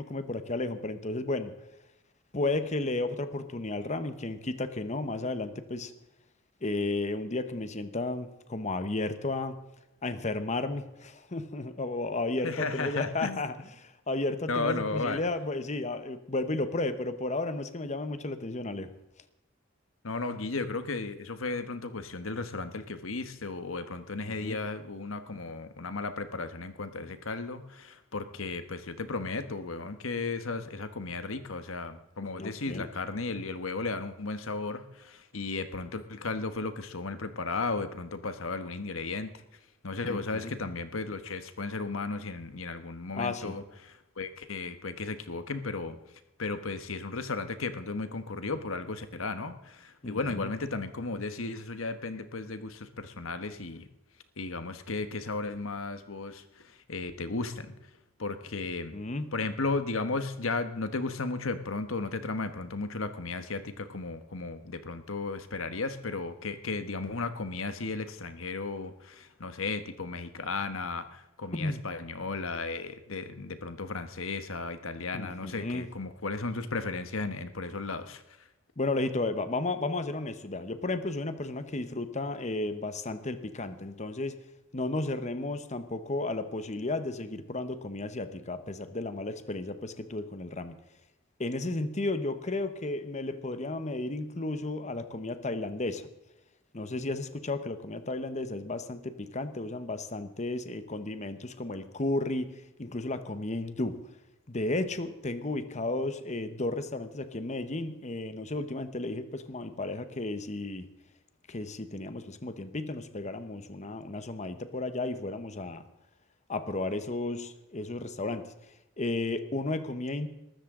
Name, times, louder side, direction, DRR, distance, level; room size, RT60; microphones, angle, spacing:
voice 1, 0.0-1.5 2.3-5.9 6.6-9.6 10.0-13.5 13.8-18.9 24.3-24.6 32.4-32.9 40.0-40.5 43.1-43.5 50.0-50.5 58.9-59.3 71.5-71.8 75.1-75.9 78.8-84.4 84.7-90.8 91.4-96.1 96.7-104.0 104.5-110.9 111.5-115.8 116.5-118.5 119.0-120.3, left 2 dB, 35° left, 10 dB, 1.0 m, -33 dB
voice 2, 12.4-13.5 14.5-15.2 20.0-39.4 39.8-46.0 46.4-53.9 54.4-57.7 58.2-59.0 59.3-78.5, left 3 dB, 85° left, 9 dB, 1.3 m, -35 dB
21.5 x 13.5 x 3.8 m, 0.92 s
head